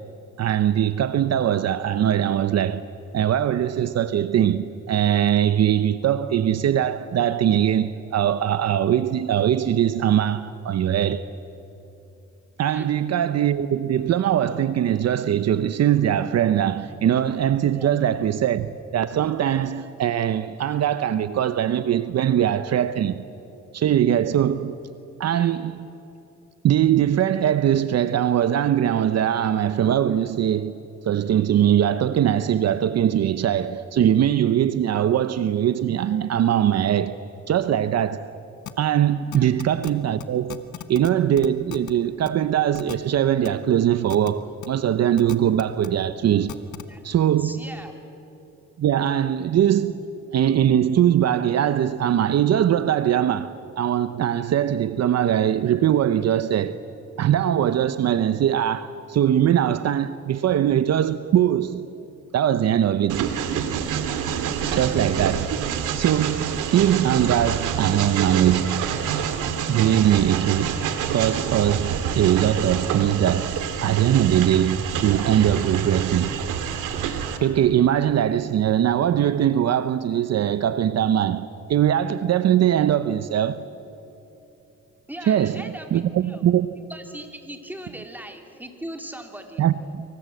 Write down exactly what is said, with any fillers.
And the carpenter was uh, annoyed and was like, and why would you say such a thing? And if you if you talk if you say that that thing again, I'll I'll, I'll hit I'll hit you this hammer on your head. And the guy, the, the plumber was thinking it's just a joke since they are friends now, you know, empty, just like we said, that sometimes um, anger can be caused by maybe when we are threatening. So you get so, and the, the friend heard this threat and was angry and was like, ah, my friend, why would you say such a thing to me? You are talking as if you are talking to a child. So you mean you hit me, I'll watch you, you hit me, and hammer on my head. Just like that. And the carpenter just, you know, the, the, the carpenters, especially when they are closing for work, most of them do go back with their tools. So, yeah, and this, in, in his tools bag, he has this hammer. He just brought out the hammer and, want- and said to the plumber guy, repeat what you just said. And that one was just smiling and say, ah, so you mean I'll stand, before you know, he just boos. That was the end of it. Just like that. So, if angers are not managed, believe me, it will cause us a lot of things that at the end of the day we will end up regretting. Okay, imagine like this scenario. Now, what do you think will happen to this uh, carpenter man? He will actually definitely end up himself. Yeah, he Yes, end up with because, you because he, he killed a life. He killed somebody.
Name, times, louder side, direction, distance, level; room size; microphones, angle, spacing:
voice 1, 0.4-2.8 3.1-11.3 12.6-23.2 23.7-24.7 25.2-25.9 26.6-30.7 31.1-37.2 37.5-38.3 38.8-46.5 47.0-47.6 48.8-50.0 50.3-56.8 57.2-61.9 62.3-63.3 64.7-65.6 66.0-68.9 69.7-70.8 71.1-76.4 77.4-83.7 85.3-86.7 89.6-90.0, right 10 dB, 60° right, 0.8 m, -21 dB
sound 1, 38.7-38.8 39.3-39.9 40.2-40.3 40.5-41.1 41.4-41.9 42.3-42.4 42.7-42.9 43.4-43.5 44.1-44.3 44.6-44.7 45.2-45.9 46.5-46.8, left 13 dB, 80° left, 1.4 m, -35 dB
voice 2, 46.9-47.9 64.6-64.8 85.1-86.4 86.9-89.7, right 1 dB, 5° right, 3.3 m, -39 dB
Train, 63.1-77.4, right 8 dB, 90° right, 2.2 m, -27 dB
27.0 x 24.0 x 7.8 m
cardioid pair, 90°, 30 cm